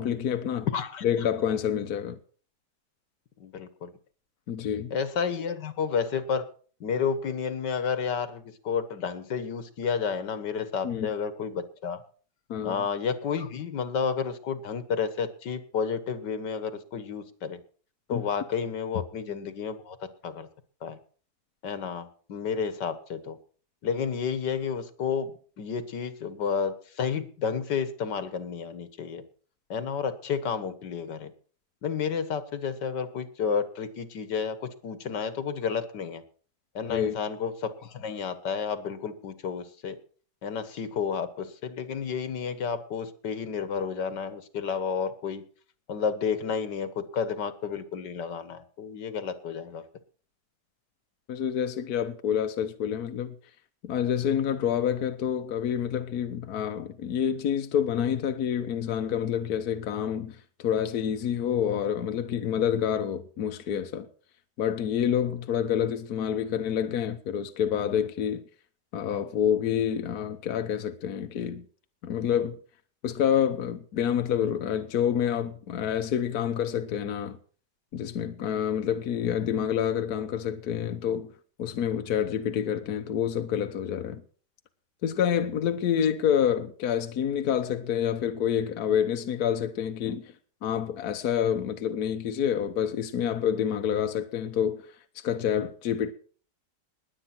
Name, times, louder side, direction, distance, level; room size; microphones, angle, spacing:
voice 1, 0.0-0.7 1.0-2.2 4.5-4.9 10.8-11.1 12.5-12.8 18.1-18.2 36.9-37.2 51.3-53.3 53.8-64.1 64.6-68.4 68.9-71.6 72.0-72.6 73.0-77.4 77.9-81.3 81.6-84.2 85.0-90.3 90.6-94.8 95.1-96.1, left 9 dB, 65° left, 1.4 m, -28 dB
voice 2, 0.7-1.0 3.4-3.9 4.9-6.5 6.8-12.0 12.6-17.6 18.1-20.0 20.2-20.5 20.8-21.0 21.6-23.4 23.8-25.3 25.6-29.2 29.7-31.3 31.8-36.2 36.8-40.0 40.4-45.4 45.9-49.8, left 6 dB, 80° left, 2.0 m, -31 dB
20.0 x 8.8 x 5.9 m
omnidirectional pair, 1.8 m